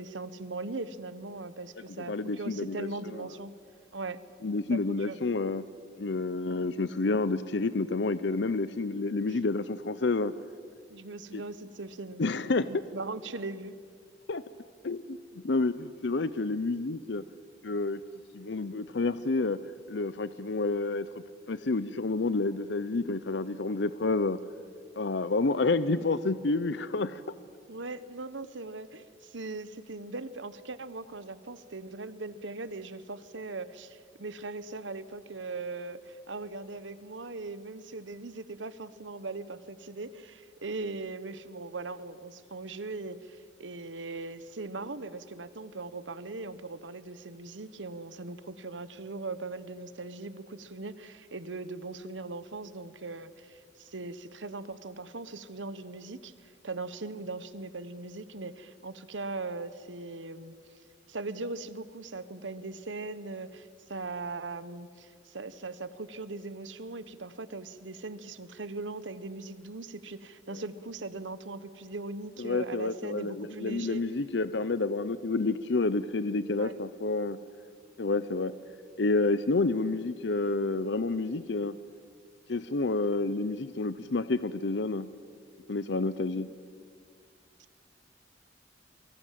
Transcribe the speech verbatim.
c'est intimement lié finalement, heu, parce Ouais, que quand tu ça parlais des procure films aussi tellement d'animation, heu, d'émotions. Ouais, des films ça procure d'animation, heu, je me je me souviens de Spirit notamment et que même les films les les musiques de la version française, heu, Je me qui souviens aussi de ce film. C'est marrant que tu l'aies vu. Non, mais c'est vrai que les musiques, heu, que qui vont nous traverser, heu, le enfin qui vont, heu, être passées aux différents moments de la de ta vie quand ils traversent différentes épreuves, ah vraiment rien que d'y penser, tu es ému quoi. Ouais, non, non, c'est vrai. C'est c'était une belle p en tout cas, moi, quand j'y repense, c'était une vraie belle période et je forçais, heu, mes frères et sœurs à l'époque, heu, à regarder avec moi et même si au début, ils étaient pas forcément emballés par cette idée et mais f bon, voilà, on on se prend au jeu et et c'est marrant, mais parce que maintenant, on peut en reparler, on peut reparler de ces musiques et on ça nous procurera toujours, heu, pas mal de nostalgie, beaucoup de souvenirs et de de bons souvenirs d'enfance donc heu, c'est c'est très important. Parfois, on se souvient d'une musique, pas d'un film ou d'un film et pas d'une musique, mais en tout cas, heu, c'est, mmh, ça veut dire aussi beaucoup. Ça accompagne des scènes, heu, ça, mmh, ça ça ça procure des émotions et puis parfois, tu as aussi des scènes qui sont très violentes avec des musiques douces et puis d'un seul coup, ça donne un ton un peu plus C'est ironique, vrai, heu, c'est à la vrai, c'est scène vrai. et La beaucoup la plus la mu la léger. musique, elle permet d'avoir un autre niveau de lecture et de créer du décalage Ouais. parfois, heu, c'est vrai, c'est vrai. Et heu, et sinon au niveau musique, heu, vraiment musique, heu, quelles sont, heu, les musiques qui t'ont le plus marqué quand tu étais jeune? Vu qu'on est sur la nostalgie.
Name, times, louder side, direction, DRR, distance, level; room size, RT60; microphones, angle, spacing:
voice 1, 0.0-3.5 3.9-4.2 4.7-5.3 9.3-9.4 10.9-13.7 27.7-60.5 61.1-74.0 76.6-76.7 86.3-86.4, right 3 dB, 90° right, 14 dB, 1.2 m, -40 dB
voice 2, 2.0-3.3 4.4-5.6 6.0-10.3 11.3-11.4 12.2-12.7 14.3-14.4 14.8-15.2 15.4-17.2 17.6-18.0 18.3-19.6 19.9-21.1 21.5-24.4 25.0-27.2 70.5-70.6 72.4-77.4 78.0-78.5 79.0-81.8 82.5-85.1 85.7-86.5, left 3 dB, 65° left, 14 dB, 0.7 m, -29 dB
28.5 x 24.0 x 7.6 m, 2.1 s
head